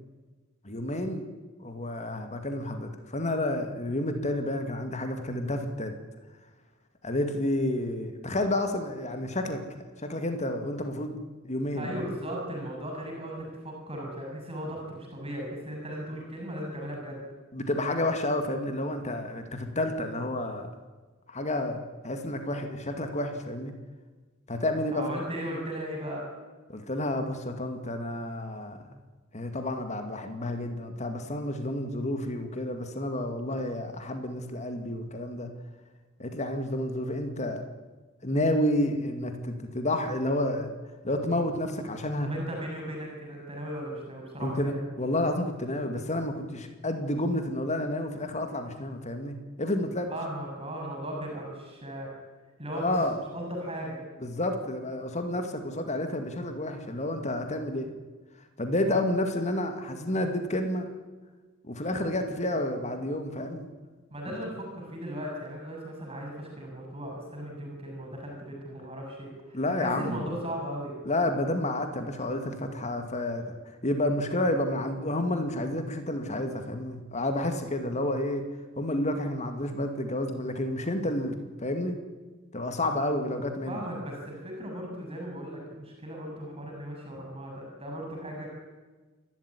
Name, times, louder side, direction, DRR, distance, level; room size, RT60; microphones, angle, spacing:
voice 1, 0.6-1.3 1.6-5.9 7.0-9.6 10.0-11.2 11.4-12.0 17.5-20.7 21.3-21.8 22.0-23.8 24.5-25.2 26.7-28.8 29.3-35.5 36.2-37.6 38.2-40.7 41.0-42.3 44.4-50.1 52.8-53.2 54.2-57.9 58.6-60.9 61.6-63.7 69.5-70.2 71.1-73.4 73.8-78.4 78.8-82.0 82.5-83.8, left 1 dB, 35° left, 6 dB, 2.2 m, -30 dB
voice 2, 11.7-17.2 24.9-26.2 42.2-44.8 50.1-52.1 52.6-52.9 53.3-54.0 64.1-71.0 83.7-88.5, equal, 30° right, 1 dB, 6.9 m, -37 dB
28.5 x 13.0 x 9.9 m, 1.3 s
head